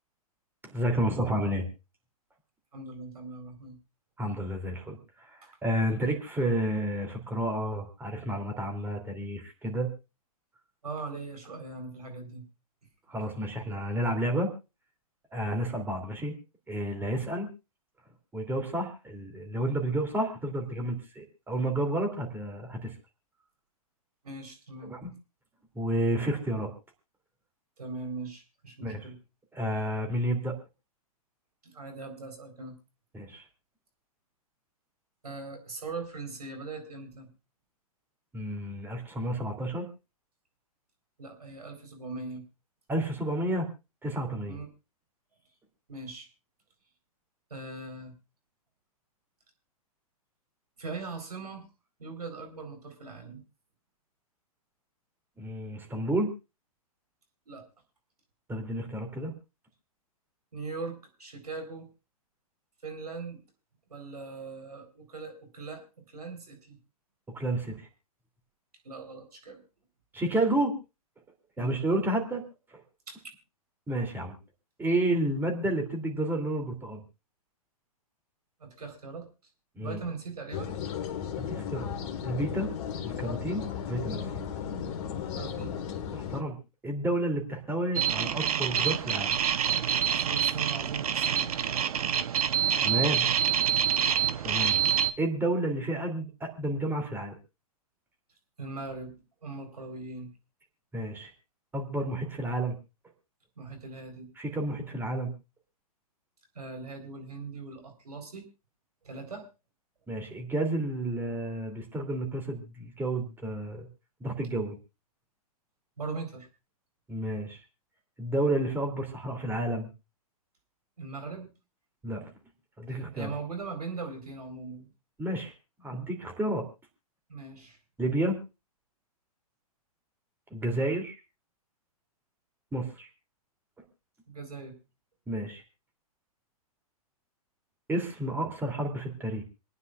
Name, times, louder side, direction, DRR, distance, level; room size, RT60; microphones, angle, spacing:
voice 1, 0.6-1.7 4.2-5.0 5.3-9.9 13.1-14.5 15.3-16.3 16.7-17.5 18.3-22.9 24.8-25.1 25.7-26.7 28.8-29.1 29.5-30.5 33.1-33.4 38.3-39.9 42.9-43.7 44.0-44.6 55.4-56.3 58.5-59.3 67.3-67.9 70.1-70.8 71.6-72.4 72.7-72.8 73.9-74.3 74.8-77.0 79.7-80.0 81.4-81.9 82.2-82.7 83.0-84.3 86.1-86.6 86.8-89.4 92.8-93.3 94.4-94.8 95.2-97.4 100.9-101.3 101.7-102.7 104.4-105.3 110.1-113.9 114.2-114.8 117.1-117.6 118.2-119.9 122.0-122.3 122.8-123.3 125.2-125.5 125.8-126.6 128.0-128.4 130.5-131.2 132.7-133.1 135.3-135.6 137.9-139.4, right 1 dB, 10° right, 3 dB, 2.8 m, -30 dB
voice 2, 2.7-3.8 5.4-5.5 10.8-12.5 24.2-25.0 27.8-29.2 31.6-32.7 35.2-37.3 41.2-42.4 44.5-44.7 45.9-46.3 47.5-48.1 50.8-51.7 52.0-53.4 57.5-57.6 60.5-61.9 62.8-63.4 63.9-65.8 66.1-66.8 68.8-69.6 71.6-71.8 73.1-73.2 78.6-79.3 79.8-80.8 85.4-85.8 90.1-91.5 98.6-99.1 99.4-100.3 103.6-104.3 106.5-108.4 109.0-109.5 116.0-116.5 121.0-121.5 123.2-124.9 127.3-127.8 134.3-134.7, right 4 dB, 85° right, 5 dB, 4.0 m, -40 dB
sound 1, 80.5-86.4, left 8 dB, 45° left, 1.6 m, -35 dB
sound 2, 88.0-95.1, right 9 dB, 70° right, 0.9 m, -26 dB
27.0 x 9.7 x 2.4 m, 0.28 s
hypercardioid pair, 120°, 19 cm